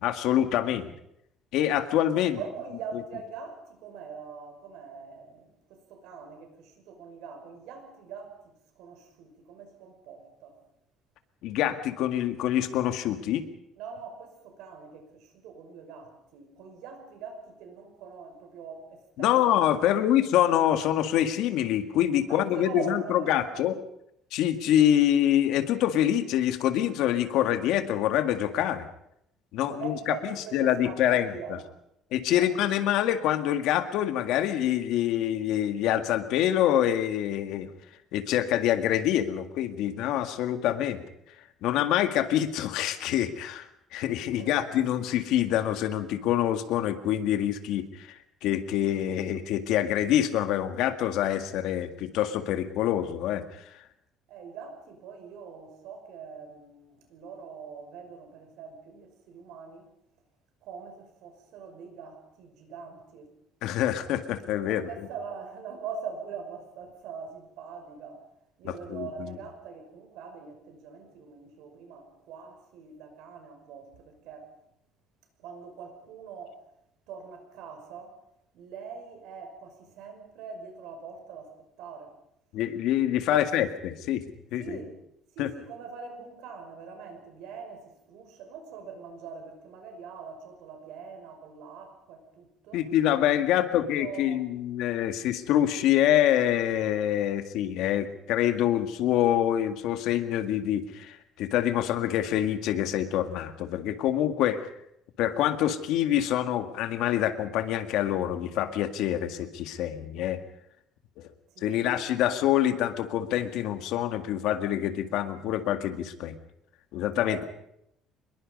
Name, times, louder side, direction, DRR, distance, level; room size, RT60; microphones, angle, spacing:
voice 1, 0.0-0.9 1.5-2.4 11.4-13.4 19.2-23.7 24.3-28.9 29.5-30.1 30.5-31.3 32.1-37.7 38.1-41.0 41.3-41.4 41.6-53.6 63.6-65.1 68.9-69.1 82.5-84.2 84.5-84.8 85.4-85.5 92.7-104.7 105.2-110.4 111.6-116.3 116.9-117.4, left 11 dB, 70° left, 8 dB, 1.9 m, -26 dB
voice 2, 2.1-10.6 13.8-20.0 22.3-23.7 24.6-24.8 29.7-31.6 32.3-32.8 41.8-42.2 44.3-44.7 54.3-59.9 60.6-63.3 64.7-68.2 68.6-74.5 75.4-76.6 77.1-78.2 78.5-81.5 81.8-82.1 83.3-83.5 84.6-85.0 85.3-92.8 93.5-94.4 111.5-112.4 117.2-117.5, right 6 dB, 75° right, 5 dB, 5.9 m, -43 dB
25.0 x 22.0 x 5.4 m, 0.78 s
cardioid pair, 155°, 0 cm